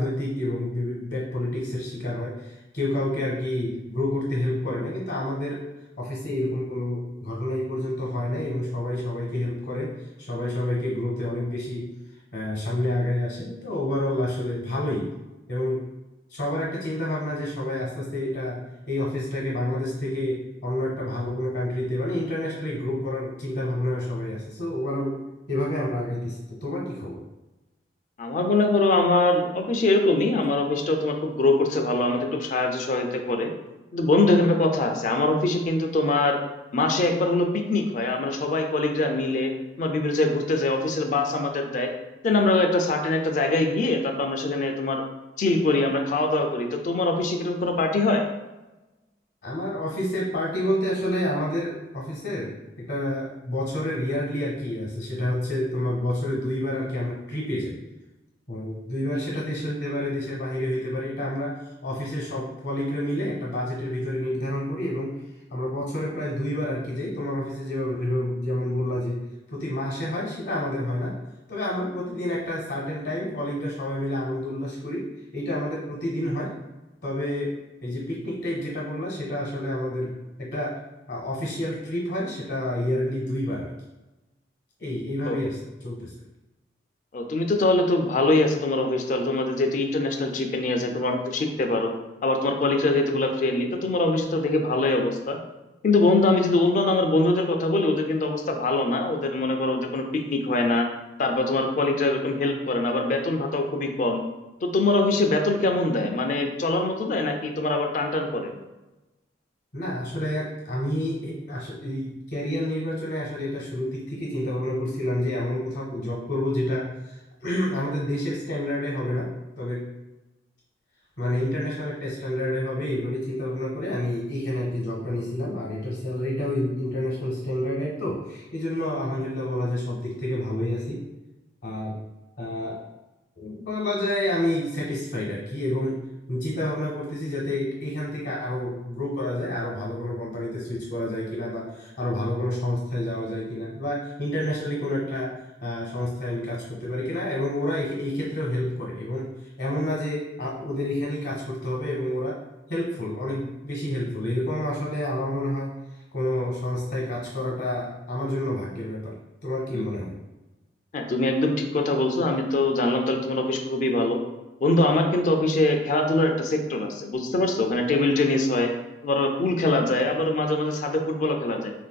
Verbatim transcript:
রাজনৈতিক এবং বিভি ব্যাড পলিটিক্স এর শিকার হয়। কেউ কাউকে আরকি গ্রো করতে হেল্প করে না। কিন্তু আমাদের অফিসে এরকম কোনো ঘটনা এই পর্যন্ত হয় নাই এবং সবাই সবাইকে হেল্প করে। সবাই সবাইকে গ্রোতে অনেক বেশি অ্যা সামনে আগায় আসে। তো ওভারঅল আসলে ভালোই এবং সবার একটা চিন্তাভাবনা যে সবাই আস্তে, আস্তে এটা এই অফিসটাকে বাংলাদেশ থেকে অন্য একটা ভালো কোনো কান্ট্রিতে মানে ইন্টারন্যাশনালি গ্রো করার চিন্তাভাবনায় সবাই আছে। সো ওভারঅল এভাবে আমরা আগাইতেছি। তো তোমার কি খবর? আমার মনে করো আমার অফিসে এরকমই। আমার অফিসটাও তোমার খুব গ্রো করছে ভালো। আমাদের খুব সাহায্য সহযোগিতা করে। কিন্তু বন্ধু এখানে একটা কথা আছে। আমার অফিসে কিন্তু তোমার মাসে একবার হলো পিকনিক হয়। আমরা সবাই কলিগরা মিলে তোমার বিভিন্ন জায়গায় ঘুরতে যাই। অফিসের বাস আমাদের দেয়। দেন আমরা একটা সার্টেন একটা জায়গায় গিয়ে তারপর আমরা সেখানে তোমার চিল করি, আমরা খাওয়া-দাওয়া করি। তো তোমার অফিসে কিরকম কোনো পার্টি হয়? আমার অফিসের পার্টি বলতে আসলে আমাদের অফিসের একটা বছরের ইয়ারলি আরকি আছে। সেটা হচ্ছে তোমার বছরে দুই বার আরকি আমরা ট্রিপে যাই। ও দুই বার সেটা দেশে হইতে পারে, দেশের বাহিরে হইতে পারে। এটা আমরা অফিসের সব কলিগরা মিলে একটা বাজেটের ভিতরে নির্ধারণ করি এবং আমরা বছরে প্রায় দুই বার আরকি যাই। তোমার অফিসে যেভাবে যেভাবে যেমন বললা যে প্রতি মাসে হয় সেটা আমাদের হয় না। তবে আমরা প্রতিদিন একটা সার্টেন টাইম কলিগরা সবাই মিলে আনন্দ উল্লাস করি। এইটা আমাদের প্রতিদিন হয়। তবে এই যে পিকনিক টাইপ যেটা বললা সেটা আসলে আমাদের একটা আ অফিসিয়াল ট্রিপ হয় সেটা ইয়ারলি দুই বার আরকি। এই ও এইভাবেই আছে চলতেছে আরকি। ও তুমি তো তাহলে তো ভালোই আছে তোমার অফিস তাহলে তোমাদের যেহেতু ইন্টারন্যাশনাল ট্রিপে নিয়ে যায় তোমরা অনেক কিছু শিখতে পারো। আবার তোমার কলিগরা যেহেতুগুলো ফ্রেন্ডলি তো তোমার অফিস তো দেখে ভালোই অবস্থা। কিন্তু বন্ধু আমি যদি অন্যান্য আমার বন্ধুদের কথা বলি ওদের কিন্তু অবস্থা ভালো না। ওদের মনে করো ওদের কোনো পিকনিক হয় না। তারপর তোমার কলিগরা এরকম হেল্প করে না। আবার বেতন ভাতাও খুবই কম। তো তোমার অফিসে বেতন কেমন দেয়? মানে চলার মতো দেয় নাকি তোমার আবার টান টান করে? না আসলে আমি এ আস এই ক্যারিয়ার নির্বাচনে আসলে এটা শুরুর দিক থেকেই চিন্তা ভাবনা করছিলাম যে এমন কোথাও জব করব যেটা আমাদের দেশের স্ট্যান্ডার্ড এ হবে না। তবে মানে ইন্টারন্যাশনাল একটা স্ট্যান্ডার্ড এ হবে এইভাবে চিন্তা ভাবনা করে আমি এইখানে আরকি জবটা নিছিলাম। আর এটার সেলারিটাও ইন ইন্টারন্যাশনাল স্ট্যান্ডার্ড এর তো। এজন্য আলহামদুলিল্লাহ বলা যায় সব দিক থেকে ভালোই আছি। আর আ বলা যায় আমি স্যাটিসফাইড আরকি এবং চিন্তা ভাবনা করতেছি যাতে এ এখান থেকে আরো গ্রো করা যায়, আরো ভালো কোনো কোম্পানিতে সুইচ করা যায় কিনা বা আরো ভালো কোনো সংস্থায় যাওয়া যায় কিনা বা ইন্টারন্যাশনালি কোনো একটা আ সংস্থায় আমি কাজ করতে পারি কিনা এবং ওরা এই এই ক্ষেত্রেও হেল্প করে এবং এমন না যে আ ওদের এখানেই কাজ করতে হবে এবং ওরা হেল্পফুল, অনেক বেশি হেল্পফুল। এরকম আসলে আমার মনে হয় কোনো সংস্থায় কাজ করাটা আমার জন্য ভাগ্যের ব্যাপার। তোমার কি মনে হয়? হ্যাঁ, তুমি একদম ঠিক কথা বলছো। আমি তো জানলাম তাহলে তোমার অফিস খুবই ভালো। বন্ধু আমার কিন্তু অফিসে খেলাধুলার একটা সেক্টর আছে। বুঝতে পারছো? ওখানে টেবল টেনিস হয়, আবার পুল খেলা যায়, আবার মাঝে, মাঝে ছাদে ফুটবলও খেলা যায়।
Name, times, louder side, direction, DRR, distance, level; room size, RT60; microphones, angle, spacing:
voice 1, 0.0-5.6 6.0-11.9 12.3-15.1 15.5-15.9 16.3-25.2 25.5-27.2 49.4-57.8 58.5-65.2 65.5-69.2 69.5-71.2 71.5-75.0 75.3-76.6 77.0-77.6 77.8-80.8 81.1-83.7 84.8-86.1 109.7-119.3 119.6-119.9 121.2-131.0 131.6-132.0 132.4-132.8 133.4-136.0 136.3-145.3 145.6-152.4 152.7-155.8 156.1-159.1 159.4-160.2, left 1 dB, 70° left, -6 dB, 0.9 m, -29 dB
voice 2, 28.2-33.5 33.9-36.4 36.7-39.5 39.8-41.9 42.2-45.0 45.4-48.3 85.2-85.4 87.1-91.9 92.2-95.4 95.8-100.9 101.2-104.2 104.6-108.5 159.7-159.9 160.9-164.2 164.6-168.7 169.0-171.7, left 2 dB, 45° left, 4 dB, 0.3 m, -23 dB
3.7 x 2.5 x 2.2 m, 1.1 s
head